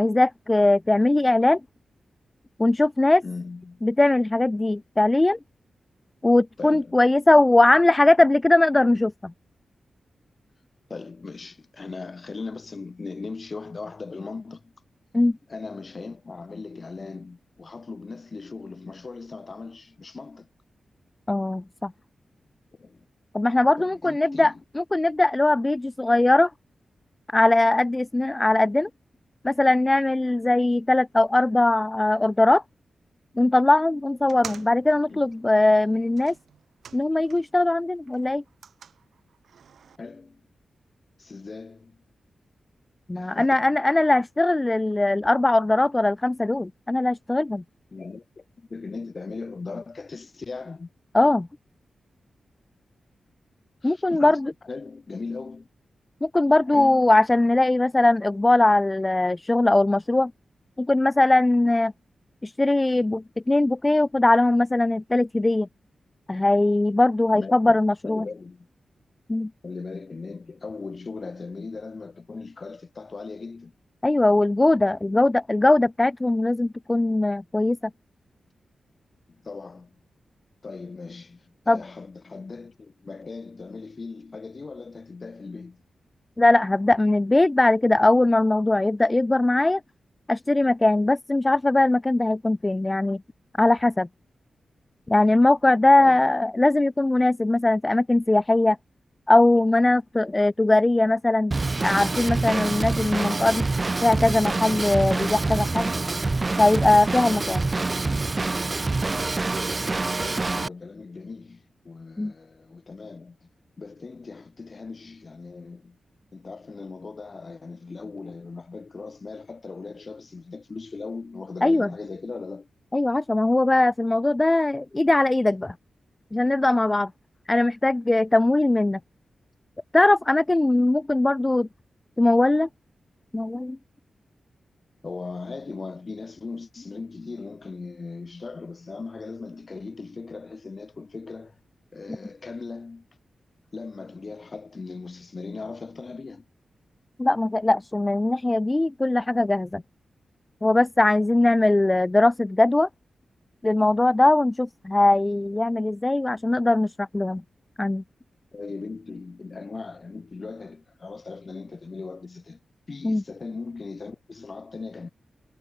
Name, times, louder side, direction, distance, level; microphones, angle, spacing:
voice 1, 0.0-1.6 2.6-3.2 3.8-5.4 6.2-9.3 15.1-15.4 21.3-21.9 23.3-26.5 27.3-28.9 29.4-32.6 33.4-36.3 36.9-38.4 43.1-47.6 51.1-51.5 53.8-54.5 56.2-60.3 60.8-61.9 62.4-65.7 66.3-68.3 69.3-69.5 74.0-77.8 81.7-81.8 86.4-89.8 90.3-93.2 93.6-94.1 95.1-98.8 99.3-101.5 101.8-103.7 104.0-105.9 106.6-107.7 112.2-112.3 121.6-121.9 122.9-125.7 126.3-127.1 127.5-129.0 129.9-131.7 132.2-132.7 133.3-133.8 147.2-149.8 150.6-152.9 153.6-157.4 157.8-158.0 163.0-163.2, left 2 dB, 15° left, 0.5 m, -20 dB
voice 2, 3.2-3.9 6.6-7.0 10.9-14.7 15.5-20.5 22.7-23.1 23.8-24.6 35.1-35.3 40.0-40.4 41.2-42.0 43.2-43.6 47.9-50.9 53.8-55.7 56.7-57.1 67.3-68.7 69.6-73.7 79.3-80.0 80.6-85.8 96.0-96.3 110.2-113.5 113.8-116.0 116.3-122.7 135.0-141.6 141.9-143.1 143.7-146.5 158.5-162.6 162.9-165.1, left 4 dB, 35° left, 3.6 m, -38 dB
sound 1, 34.2-37.6 37.9-40.0, right 7 dB, 80° right, 2.7 m, -46 dB
Drum kit / Drum, 101.5-110.7, right 3 dB, 25° right, 0.9 m, -26 dB
wide cardioid pair, 155°, 0 cm